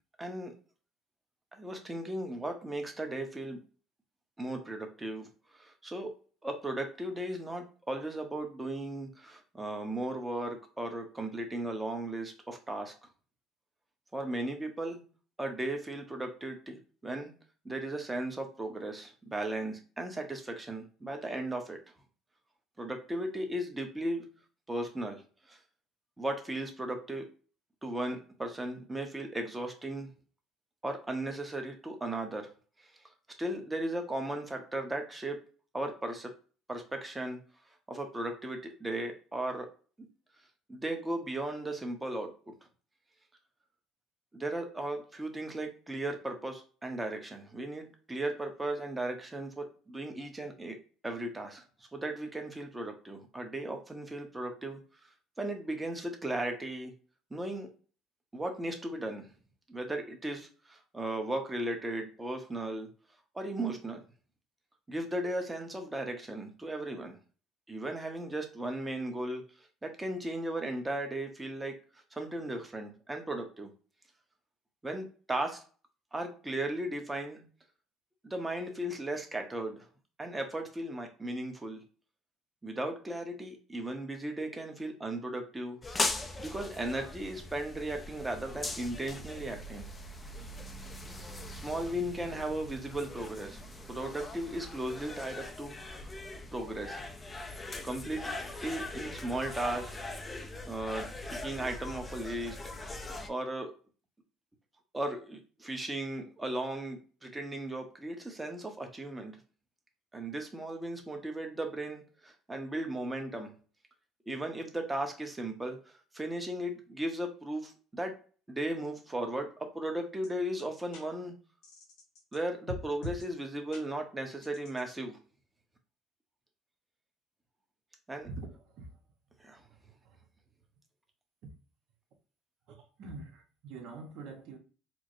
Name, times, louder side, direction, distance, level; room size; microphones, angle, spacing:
voice 1, 0.2-0.5 1.6-3.6 4.4-5.3 5.6-6.1 6.4-12.9 14.1-15.0 15.4-16.8 17.0-17.3 17.6-21.8 22.8-24.3 24.7-25.2 25.5-25.6 26.2-27.3 27.8-30.1 30.8-32.5 33.4-35.4 35.7-36.3 36.7-37.4 37.9-39.7 40.7-42.5 44.3-50.8 51.0-51.6 51.9-54.8 55.4-56.9 57.3-57.7 58.3-59.3 59.7-62.9 63.3-64.0 64.9-67.2 67.7-69.4 69.8-71.8 72.1-73.7 74.8-75.6 76.1-77.4 78.2-79.9 80.2-81.8 82.6-85.8 86.4-89.9 91.5-93.6 93.9-96.1 96.5-97.0 97.8-98.3 98.6-100.0 100.7-102.7 103.3-103.7 104.9-109.3 110.1-113.5 114.3-118.2 118.5-121.4 122.3-125.2 128.1-128.3 129.4-129.6, right 1 dB, 10° right, 0.8 m, -36 dB
sound 1, 85.8-103.3, left 2 dB, 20° left, 0.4 m, -40 dB
sound 2, 120.2-120.3 120.6-120.7 120.9-121.0 121.6-122.4 122.7-123.3 123.7-123.8 124.4-124.9, left 1 dB, 85° left, 1.4 m, -42 dB
voice 2, 128.3-128.9 130.0-130.2 131.4-131.5 132.7-134.6, right 3 dB, 65° right, 0.9 m, -45 dB
4.5 x 2.1 x 2.6 m
cardioid pair, 110°, 0 cm